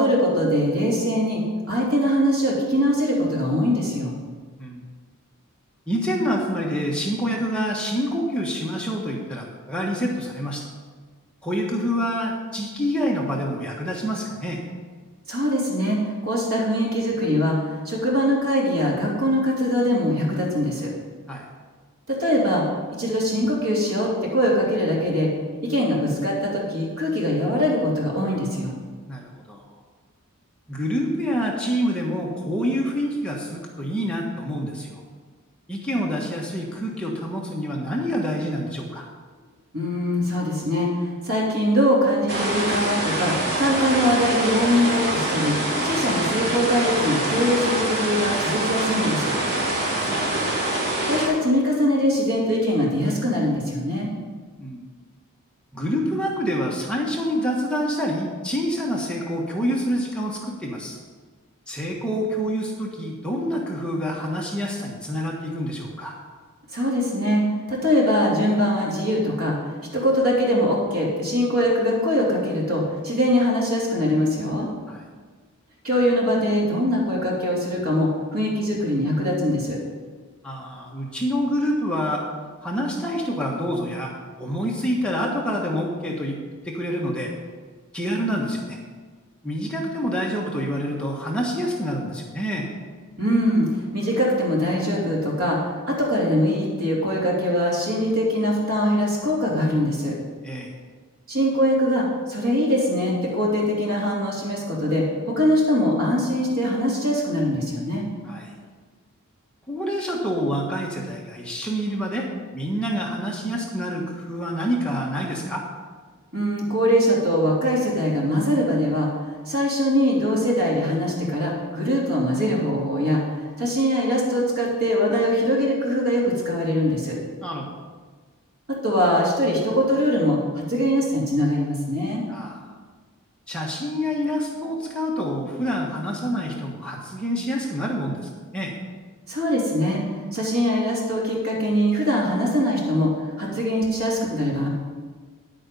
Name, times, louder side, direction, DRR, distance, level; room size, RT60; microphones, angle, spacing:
voice 1, 0.0-1.4 1.7-4.1 15.3-16.0 16.2-20.9 22.1-22.6 23.0-25.3 25.6-28.7 39.7-45.6 45.8-49.3 51.0-54.1 66.7-67.4 67.7-69.5 69.9-74.7 75.8-79.8 93.2-100.1 101.3-108.0 116.3-119.1 119.5-123.2 123.6-127.2 128.8-132.2 139.3-144.7, equal, 75° right, -3 dB, 3.3 m, -22 dB
voice 2, 5.9-10.7 11.4-14.6 21.3-21.4 29.1-29.6 30.7-35.0 35.7-39.1 49.8-50.3 54.6-54.8 55.7-61.0 61.7-66.2 74.9-75.0 80.4-82.2 82.6-86.4 86.6-87.3 87.9-88.8 89.4-92.7 100.4-100.7 108.2-108.5 109.7-112.3 112.5-115.6 127.4-127.7 132.3-132.7 133.5-138.7, equal, 5° left, -3 dB, 1.3 m, -27 dB
sound 1, 42.3-51.3, right 1 dB, 50° right, 2.4 m, -25 dB
10.0 x 8.8 x 5.4 m, 1.4 s
head